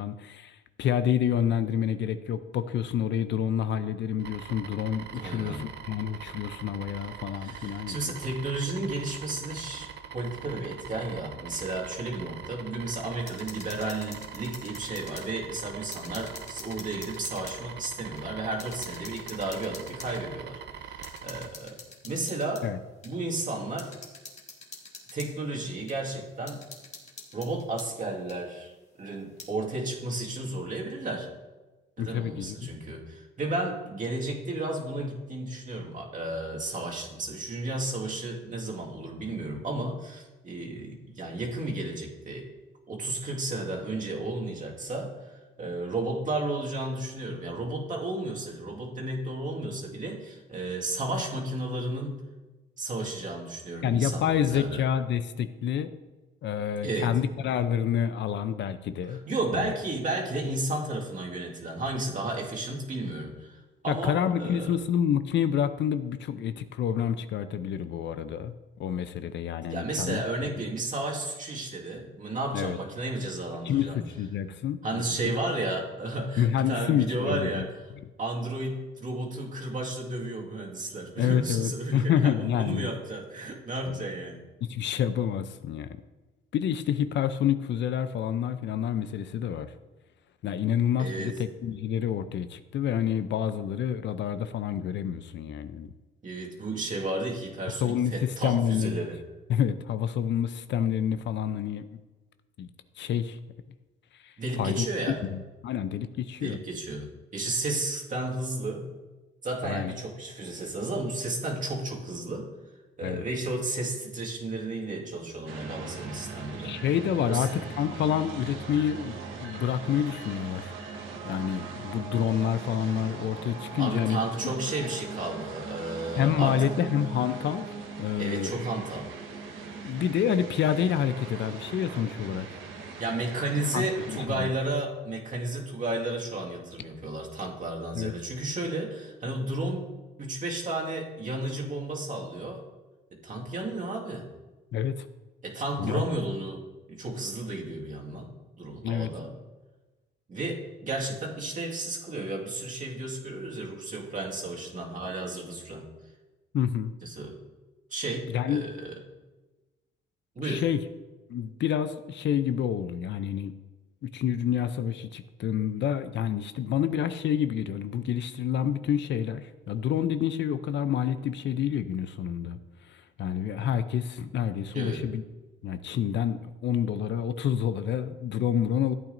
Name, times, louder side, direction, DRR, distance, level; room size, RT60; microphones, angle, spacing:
voice 1, 0.0-8.1 22.6-22.8 32.0-32.7 53.8-55.9 56.4-59.2 59.5-59.8 63.9-68.5 68.8-70.2 72.5-72.8 73.6-75.0 76.4-77.6 81.2-82.9 83.8-84.0 84.6-85.9 86.5-89.7 90.4-95.9 97.8-99.1 99.5-102.0 102.6-102.7 103.0-103.4 104.2-104.3 104.6-104.9 105.2-106.6 109.6-109.9 113.0-113.2 116.6-117.5 117.8-120.7 121.2-124.2 126.2-127.7 128.0-128.6 129.8-132.5 133.7-134.5 137.9-138.1 144.7-145.1 145.8-146.1 148.8-149.1 156.5-156.9 158.3-158.6 160.4-160.8 161.3-163.5 164.0-172.6 172.9-175.2 175.6-178.9, left 9 dB, 65° left, 12 dB, 0.6 m, -28 dB
sound 1, 4.2-21.5, right 8 dB, 60° right, 0.7 m, -43 dB
voice 2, 5.1-5.7 7.4-21.8 22.0-22.7 23.0-23.9 25.1-26.6 27.3-31.3 32.0-42.5 42.9-52.2 52.8-54.8 56.8-57.2 59.1-63.6 63.8-64.8 69.7-74.0 74.8-77.8 78.2-84.5 91.0-91.4 96.2-99.2 104.4-105.3 106.4-108.9 109.4-112.5 113.0-116.8 117.3-117.5 123.8-126.7 128.2-129.1 133.0-139.9 140.2-142.6 143.1-144.3 145.4-148.3 148.6-149.3 150.3-155.9 157.0-157.4 157.9-159.0 160.4-160.6 174.7-175.0, right 2 dB, 40° right, -1 dB, 1.9 m, -33 dB
sound 2, 13.2-15.3 15.5-17.6 18.2-18.3 18.6-20.2 21.0-22.6 23.0-23.1 23.8-25.3 25.9-26.0 26.5-27.9 28.3-28.4 29.2-29.5, left 3 dB, 35° left, 1.9 m, -45 dB
sound 3, 115.5-134.3, right 4 dB, 85° right, 1.3 m, -40 dB
13.5 x 8.8 x 2.6 m, 1.2 s
cardioid pair, 90°, 20 cm